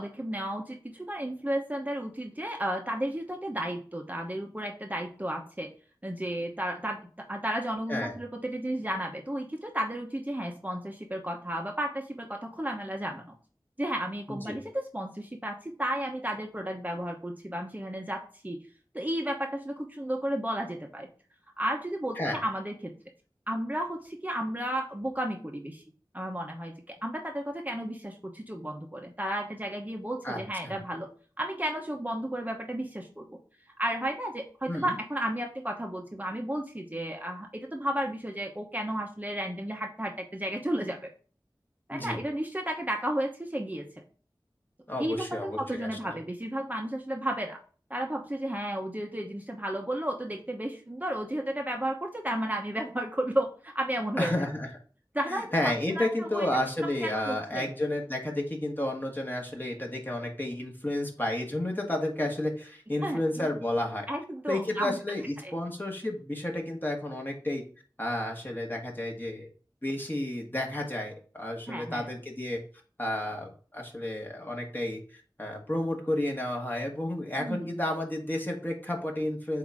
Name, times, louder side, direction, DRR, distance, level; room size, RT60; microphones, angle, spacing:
voice 1, 0.0-5.7 6.0-7.0 7.3-13.4 13.8-18.6 18.9-21.1 21.6-22.9 23.5-25.8 26.1-31.1 31.4-33.4 33.8-41.1 41.9-43.9 45.0-47.6 47.9-54.3 55.1-56.5 56.8-57.7 63.0-63.5 64.1-65.0 65.4-65.5 71.7-72.1 77.4-77.7, right 1 dB, 20° right, 1 dB, 1.0 m, -33 dB
voice 2, 30.2-30.8 34.7-34.9 41.9-42.2 44.9-46.2 54.2-54.7 55.3-64.1 64.5-67.6 68.0-69.5 69.8-72.6 73.0-79.6, left 1 dB, 25° left, 0 dB, 1.8 m, -31 dB
7.9 x 2.8 x 4.9 m, 0.41 s
wide cardioid pair, 45°, 8 cm